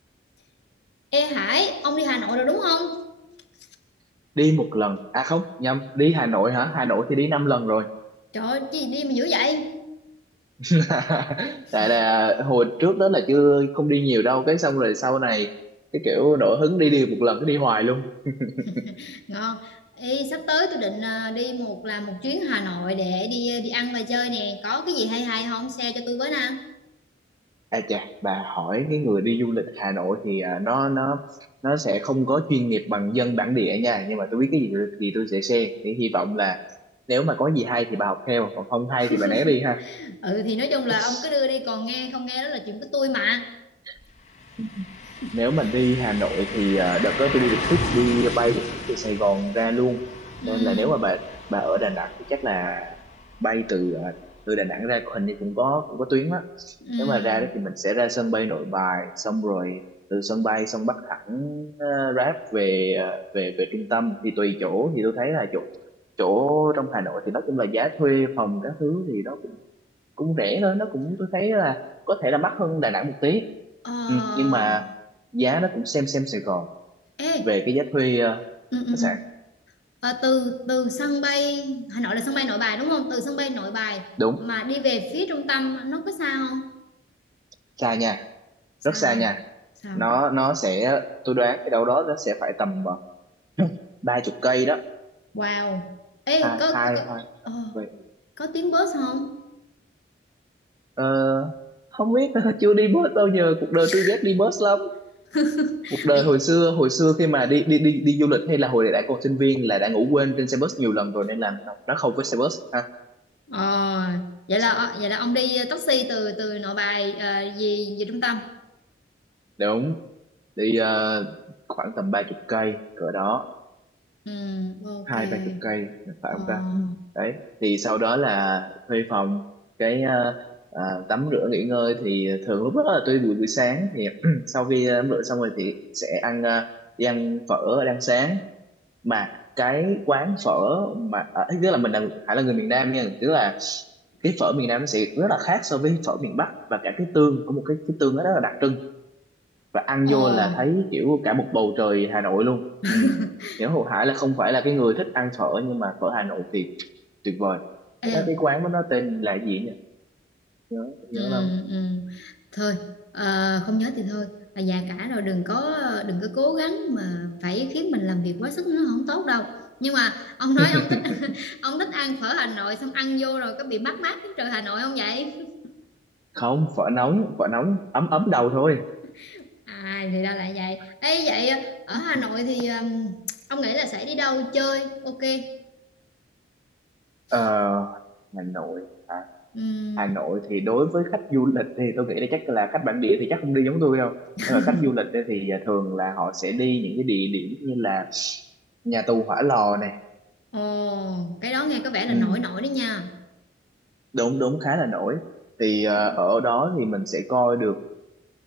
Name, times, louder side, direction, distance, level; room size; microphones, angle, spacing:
voice 1, 1.1-3.0 8.3-9.8 11.8-11.9 18.7-26.6 39.0-39.5 39.9-43.5 45.2-45.4 50.4-51.0 56.8-57.5 73.8-74.9 77.2-77.5 78.7-79.2 80.0-84.1 84.4-86.7 88.9-89.3 89.8-90.1 95.3-95.9 96.3-97.1 97.5-97.8 98.4-99.4 103.8-104.2 105.3-106.4 113.5-118.5 124.3-125.6 126.3-127.0 150.0-150.6 152.8-153.7 158.0-158.3 161.1-162.9 163.1-169.5 169.8-175.5 179.2-183.2 183.5-185.5 189.5-190.1 194.4-194.9 200.5-203.1 206.0-206.2, left 2 dB, 80° left, 2.3 m, -26 dB
voice 2, 4.4-7.9 10.6-15.5 15.9-18.8 27.7-31.2 31.6-36.6 37.1-39.8 41.0-41.2 43.9-44.0 44.6-44.9 45.3-48.6 48.9-50.0 50.4-51.2 51.5-53.0 53.4-54.1 54.5-59.8 60.1-65.7 66.2-69.6 70.2-71.8 72.1-73.4 74.1-74.9 75.3-76.7 77.4-78.4 78.9-79.2 84.2-84.4 87.8-88.2 88.8-89.4 89.9-93.0 93.6-93.7 94.0-94.8 96.4-97.2 97.7-97.9 101.0-101.5 101.9-104.9 106.0-112.9 119.6-120.0 120.6-121.3 121.7-123.5 125.1-129.4 129.8-130.4 130.7-136.7 137.0-138.4 139.0-143.8 144.2-148.8 149.7-152.6 152.9-153.1 153.6-156.7 157.2-157.6 158.0-159.7 160.7-161.5 170.6-171.2 176.3-178.8 181.9-182.3 187.3-188.0 188.3-189.2 190.0-194.1 194.5-198.4 198.8-200.0 202.1-202.4 204.1-205.2 205.6-207.8, right 1 dB, 20° right, 1.1 m, -23 dB
sound 1, 44.0-44.1 44.4-54.2 54.6-54.7 57.4-57.5, left 3 dB, 40° left, 2.9 m, -32 dB
27.0 x 17.0 x 8.4 m
head